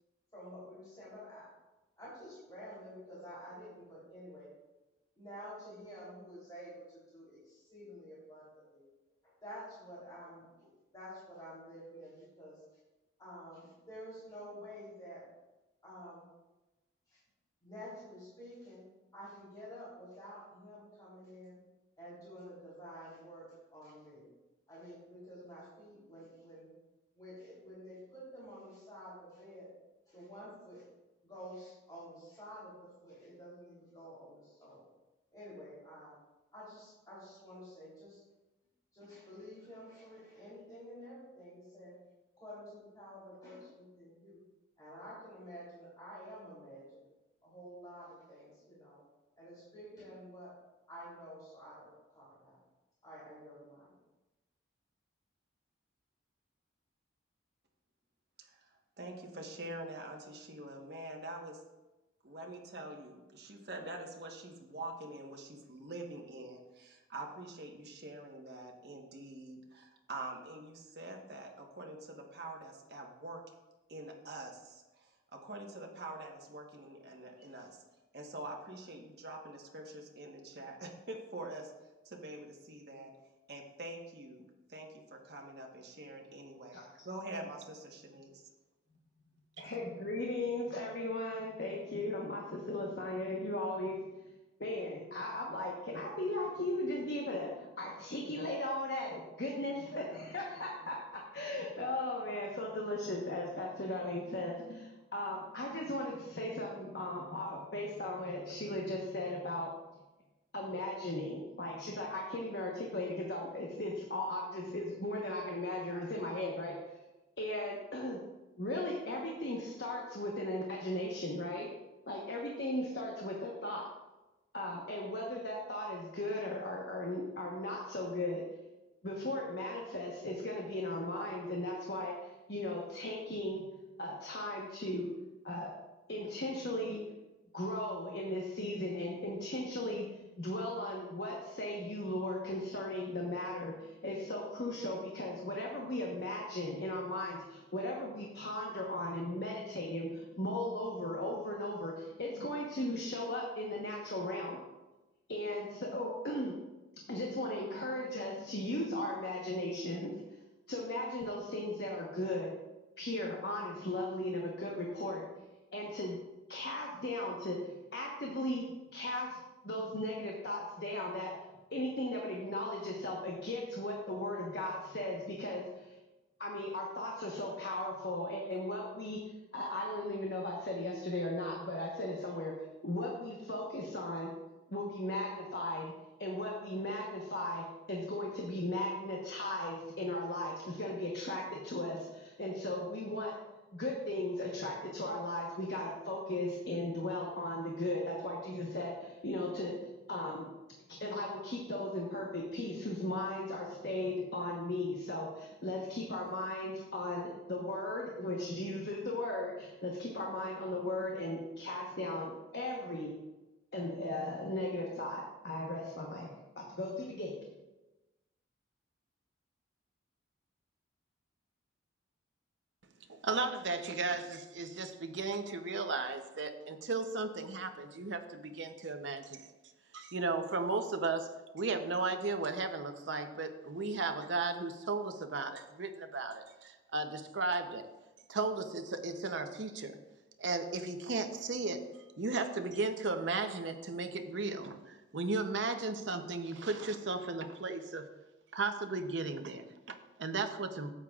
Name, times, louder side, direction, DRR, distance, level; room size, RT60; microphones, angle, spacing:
voice 1, 0.3-1.4 2.0-4.5 5.1-6.7 7.1-8.8 9.2-10.7 10.9-12.6 13.2-15.2 15.8-16.2 17.1-17.2 17.6-18.8 19.1-21.6 22.0-23.4 23.7-24.3 24.7-26.7 27.1-29.7 30.1-30.8 31.2-34.8 35.3-36.1 36.5-38.2 38.9-41.9 42.4-44.4 44.8-47.1 47.4-49.0 49.4-50.5 50.9-52.6 53.0-53.9, equal, 20° left, -8 dB, 3.2 m, -50 dB
voice 2, 58.4-58.7 59.0-61.6 62.2-73.4 73.9-77.8 78.1-81.7 82.0-83.1 83.5-84.4 84.7-88.4, right 1 dB, 55° right, 1 dB, 1.3 m, -46 dB
voice 3, 89.6-94.1 94.6-101.0 101.3-109.7 110.5-116.7 117.4-118.2 118.6-121.7 122.1-123.9 124.5-128.4 129.0-132.1 132.5-133.7 134.0-135.1 135.4-135.7 136.1-137.0 137.5-154.6 155.3-156.5 157.1-160.2 160.7-162.5 163.0-165.2 165.7-166.2 166.5-168.7 168.9-169.4 169.6-171.3 171.7-175.9 176.4-179.2 179.5-182.5 182.8-184.3 184.7-185.9 186.2-193.3 193.7-200.5 200.9-213.1 213.7-216.3 216.5-217.3, left 1 dB, 60° left, -1 dB, 1.1 m, -37 dB
voice 4, 223.1-229.5 229.9-231.3 231.5-237.9 238.3-239.9 240.4-241.8 242.2-248.0 248.5-250.9, right 3 dB, 75° right, 7 dB, 0.8 m, -35 dB
13.0 x 8.7 x 2.4 m, 1.1 s
head